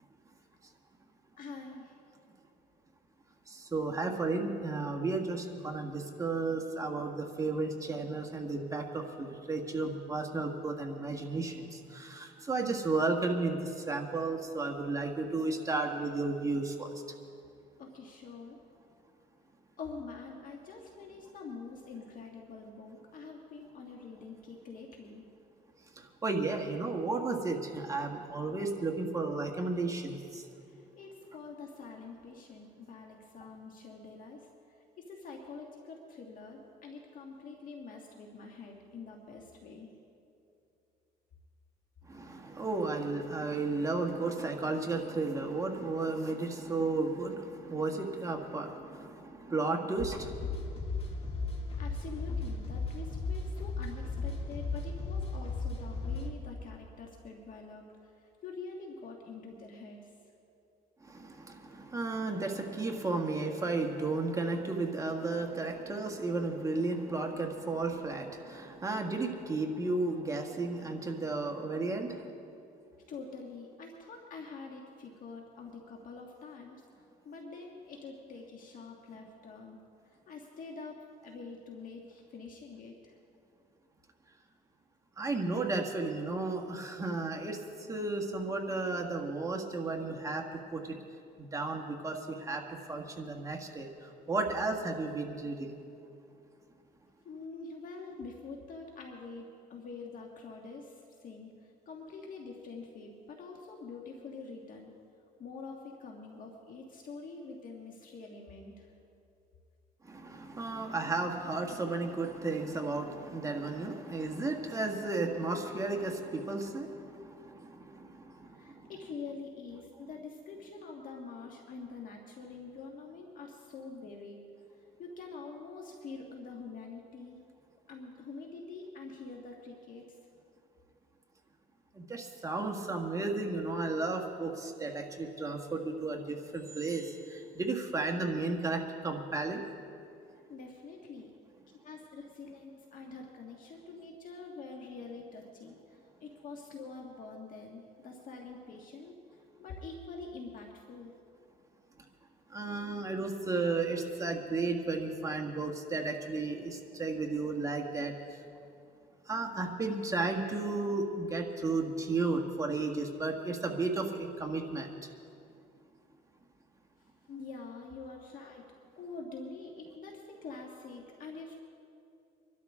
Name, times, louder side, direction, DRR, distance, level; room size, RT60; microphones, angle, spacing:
voice 1, 1.4-2.0 17.8-18.6 19.8-25.2 30.6-39.9 51.8-58.1 58.4-60.1 73.1-76.8 77.2-79.8 80.3-83.1 97.2-101.5 101.8-104.9 105.4-108.9 118.6-124.4 125.0-127.4 127.9-130.0 140.5-141.3 141.8-145.8 146.2-151.1 154.5-154.6 155.5-155.6 156.2-156.3 157.2-157.4 158.2-158.3 159.5-159.7 167.3-168.6 169.0-171.5, left 4 dB, 55° left, 1 dB, 1.6 m, -46 dB
voice 2, 3.5-16.9 26.0-30.4 42.1-50.3 61.1-72.2 85.2-87.6 87.9-90.4 90.7-90.8 91.4-92.6 92.9-93.9 94.3-95.8 110.1-118.2 131.9-139.6 152.5-158.1 159.3-165.0, right 3 dB, 20° right, 2 dB, 1.6 m, -33 dB
sound 1, 50.0-56.3, left 3 dB, 35° left, 2.5 m, -36 dB
25.0 x 12.5 x 3.6 m, 2.6 s
cardioid pair, 110°, 17 cm